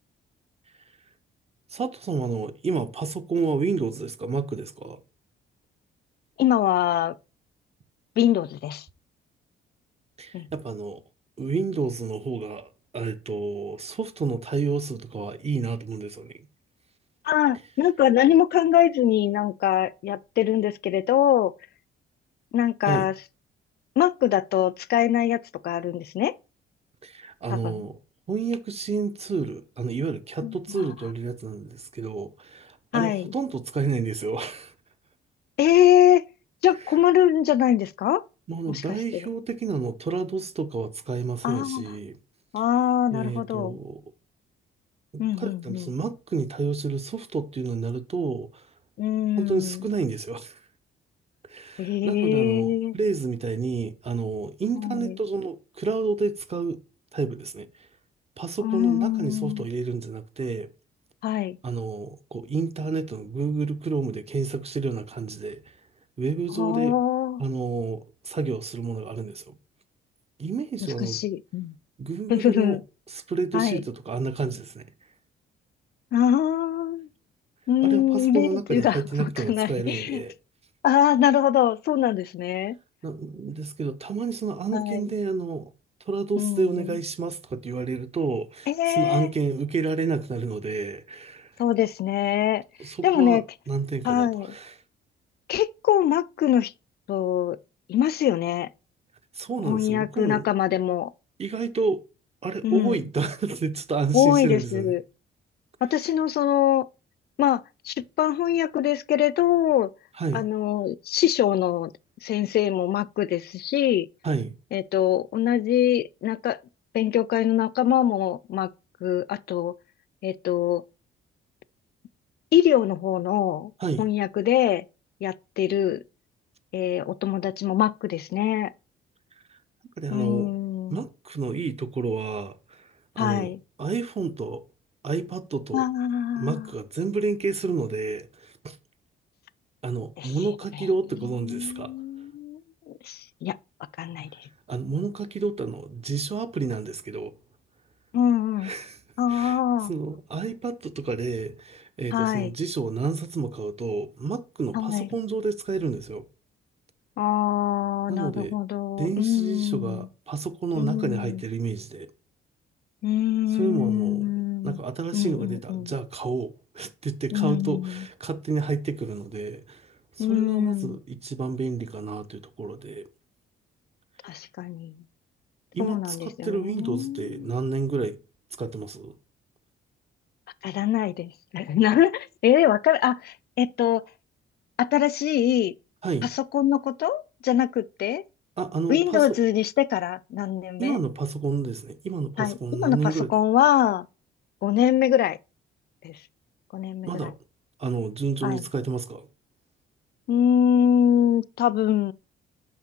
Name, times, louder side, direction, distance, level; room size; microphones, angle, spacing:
voice 1, 1.7-5.0 10.2-11.0 11.4-16.4 22.9-23.1 27.0-28.0 28.3-34.7 36.8-36.9 38.5-42.2 43.1-44.0 45.1-48.7 49.4-50.6 51.5-56.8 57.1-57.9 58.4-60.7 61.6-65.6 66.2-66.9 67.4-69.6 70.4-71.2 72.0-72.8 73.1-74.9 77.8-80.3 83.0-85.7 86.1-91.5 92.8-93.4 93.7-94.7 99.3-100.5 101.4-102.0 102.4-105.0 110.2-110.5 114.2-114.5 123.8-124.0 129.5-129.6 130.0-130.5 130.9-134.6 135.0-135.8 136.4-138.8 139.8-141.9 144.7-147.3 148.6-149.0 149.3-149.6 149.9-156.3 158.1-158.6 159.0-162.1 163.6-164.2 164.6-173.1 175.7-178.2 178.6-179.1 186.0-186.3 188.6-189.3 190.8-193.3 197.0-197.4 197.8-199.3, right 4 dB, 30° right, 0.8 m, -30 dB
voice 2, 6.4-7.2 8.2-8.9 10.3-10.5 17.2-21.5 22.5-23.1 24.0-26.4 27.5-27.8 30.4-30.9 32.9-33.3 35.6-36.2 36.6-38.2 38.7-39.3 41.4-41.9 42.5-43.8 45.2-45.9 49.0-49.8 51.8-53.0 54.7-55.2 58.6-59.7 61.2-61.6 66.5-67.4 71.0-71.7 72.3-72.8 73.5-73.8 76.1-77.1 77.7-80.2 80.8-82.8 84.7-85.0 86.4-87.0 88.7-89.3 91.6-92.6 93.0-93.4 94.0-94.5 95.5-96.7 97.1-97.6 97.9-98.7 99.6-101.1 102.6-103.0 104.1-105.0 105.8-106.9 107.4-109.9 110.3-111.9 112.2-114.1 114.7-116.6 116.9-118.7 119.0-119.7 120.2-120.8 122.5-123.7 124.0-124.9 125.2-126.0 126.7-128.7 130.1-131.0 133.2-133.6 135.7-136.7 140.2-140.3 140.7-140.9 141.2-142.6 142.9-143.6 144.0-144.5 148.1-148.7 149.2-149.9 152.1-152.5 154.7-155.1 157.2-160.1 160.8-161.4 163.0-164.8 165.1-165.9 167.3-168.1 170.2-171.0 174.2-175.0 175.8-177.5 180.6-184.0 184.8-185.7 186.2-188.2 188.9-191.0 192.4-194.1 194.6-195.4 196.0-196.2 196.7-197.3 198.4-198.6 200.3-202.1, left 11 dB, 55° left, 0.4 m, -23 dB
5.8 x 5.1 x 4.4 m
cardioid pair, 90°, 20 cm